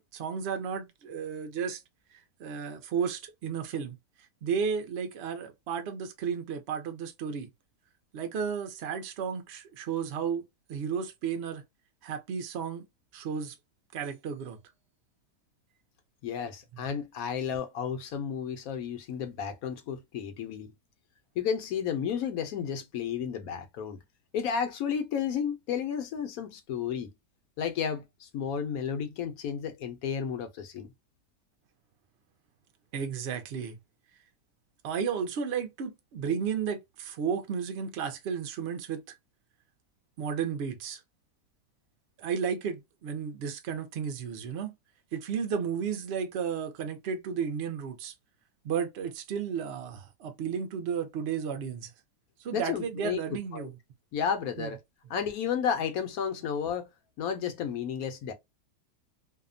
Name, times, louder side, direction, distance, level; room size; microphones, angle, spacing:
voice 1, 0.0-1.8 2.4-4.0 4.4-7.5 8.1-10.4 10.7-11.6 12.0-12.8 13.1-13.5 13.9-14.6 32.9-33.8 34.8-39.2 40.2-41.0 42.2-44.7 45.1-48.1 48.6-51.9 52.4-53.7 54.6-54.7, right 7 dB, 60° right, 0.7 m, -33 dB
voice 2, 16.2-20.7 21.4-24.0 24.3-27.1 27.6-30.9 52.5-53.2 53.5-53.7 54.1-54.8 55.1-56.9 57.2-58.3, left 7 dB, 70° left, 0.9 m, -32 dB
2.7 x 2.1 x 2.4 m
omnidirectional pair, 1.8 m